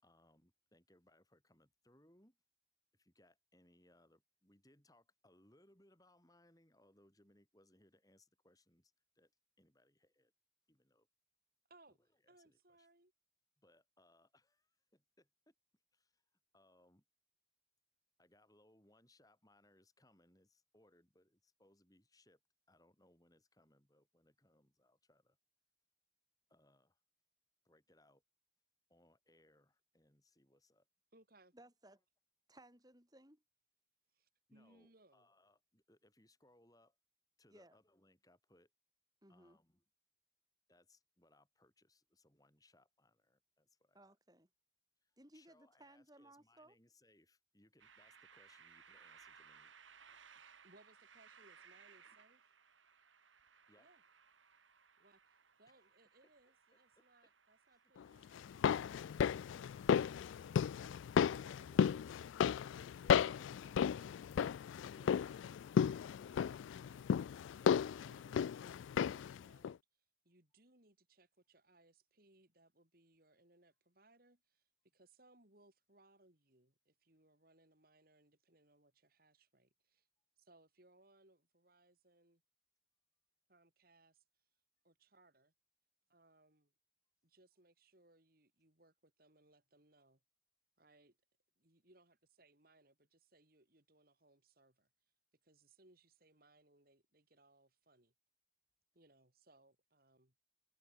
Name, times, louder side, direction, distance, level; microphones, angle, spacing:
voice 1, 0.0-2.4 2.9-9.3 9.6-10.3 10.7-11.1 11.9-12.0 12.2-12.9 13.6-15.5 15.9-17.0 18.2-22.4 22.7-25.4 26.5-27.0 27.6-28.2 28.9-30.9 34.5-37.0 37.4-38.7 39.3-39.8 40.7-44.1 45.0-49.7 50.1-50.4 53.7-53.9 55.7-55.8 57.0-57.1 57.7-57.9, left 1 dB, 20° left, 6.0 m, -71 dB
voice 2, 11.7-13.1 31.1-31.5 34.1-35.3 50.6-52.5 53.8-54.0 55.0-64.1 64.9-67.1 67.6-80.1 80.4-82.4 83.5-84.5 84.8-85.5 86.1-86.7 87.2-90.2 90.8-91.2 91.6-94.9 95.4-98.1 98.9-100.3, right 2 dB, 50° right, 4.0 m, -69 dB
voice 3, 31.5-32.0 32.5-33.4 37.5-37.8 39.2-39.6 43.9-44.5 45.2-46.8, right 1 dB, 20° right, 7.0 m, -62 dB
sound 1, 47.8-60.6, right 6 dB, 85° right, 7.8 m, -64 dB
sound 2, 58.4-69.4 69.6-69.7, left 7 dB, 80° left, 0.3 m, -34 dB
head